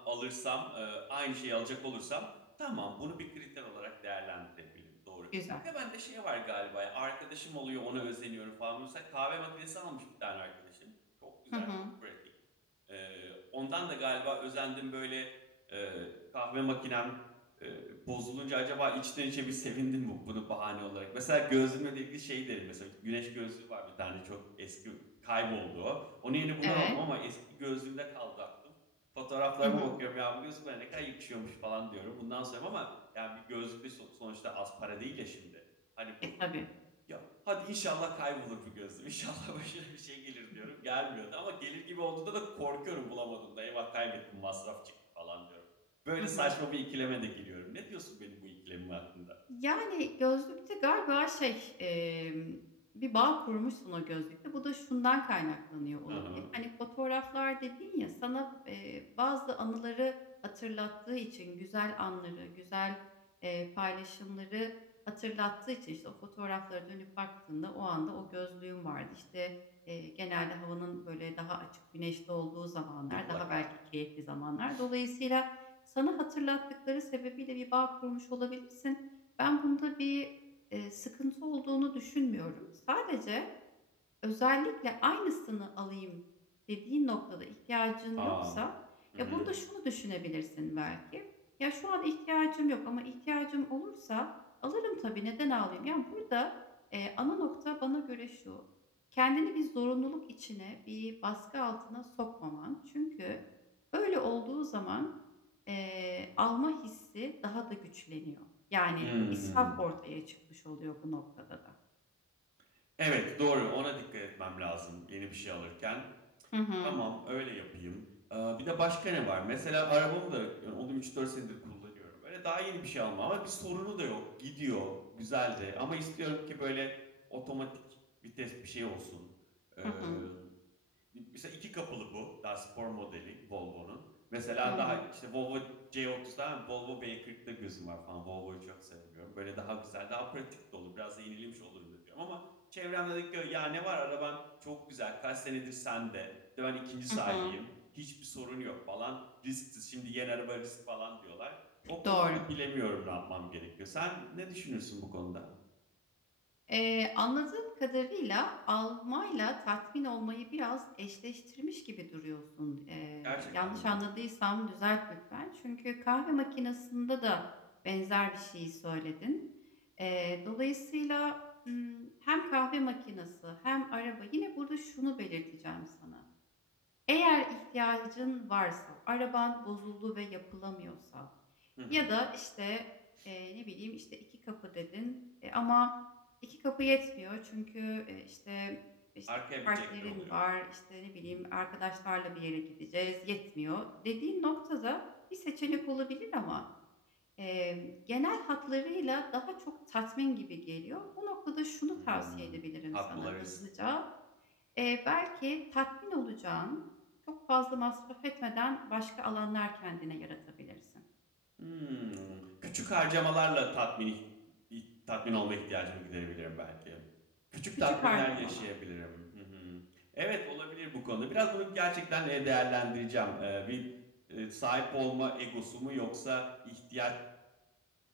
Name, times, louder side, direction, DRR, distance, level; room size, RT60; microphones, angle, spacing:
voice 1, 0.0-2.3 2.6-5.3 5.6-10.9 11.2-11.7 12.0-12.1 12.9-15.3 15.7-17.1 17.6-26.0 26.2-28.7 29.2-32.9 33.1-35.6 36.0-36.3 37.1-44.7 45.2-45.6 46.1-49.2 56.1-56.5 73.1-73.7 74.7-74.8 88.2-88.6 89.1-89.5 109.0-109.7 113.0-116.1 116.8-118.0 118.3-126.9 127.3-127.7 128.4-129.3 129.8-130.5 131.1-134.0 134.3-135.7 135.9-140.4 140.7-142.4 142.7-144.4 144.6-146.3 146.6-147.7 148.0-149.2 149.4-151.5 151.9-152.2 152.5-155.5 163.2-163.9 181.8-182.0 189.3-190.4 191.2-191.3 202.0-202.5 202.9-203.6 211.6-214.2 214.7-214.8 215.1-217.0 217.5-219.8 220.2-223.8 224.3-227.1, right 2 dB, 40° right, 1 dB, 1.9 m, -38 dB
voice 2, 11.5-11.9 26.6-27.0 29.6-29.9 36.4-36.7 46.2-46.5 49.5-52.6 52.9-60.2 60.6-63.0 63.4-64.7 65.1-69.5 69.9-71.6 71.9-73.6 73.9-75.5 76.0-78.6 78.8-79.0 79.4-80.3 80.7-83.5 84.2-86.2 86.7-88.7 89.2-91.2 91.6-94.3 94.6-96.5 96.9-98.6 99.1-103.4 103.9-105.1 105.7-108.4 108.7-109.1 109.5-110.2 110.5-111.2 111.5-111.6 116.5-117.0 129.8-130.3 134.6-135.0 147.1-147.5 152.0-152.4 156.7-167.4 167.8-169.4 170.0-171.4 171.7-176.2 177.1-181.3 181.9-182.8 183.3-184.0 184.7-185.2 185.4-185.9 186.5-188.8 189.2-189.3 189.7-195.0 195.3-196.6 197.4-199.5 199.9-204.0 204.8-206.8 207.5-208.0 208.2-210.8 218.0-218.7, left 3 dB, 35° left, 6 dB, 0.8 m, -36 dB
19.0 x 7.8 x 2.7 m, 0.94 s
head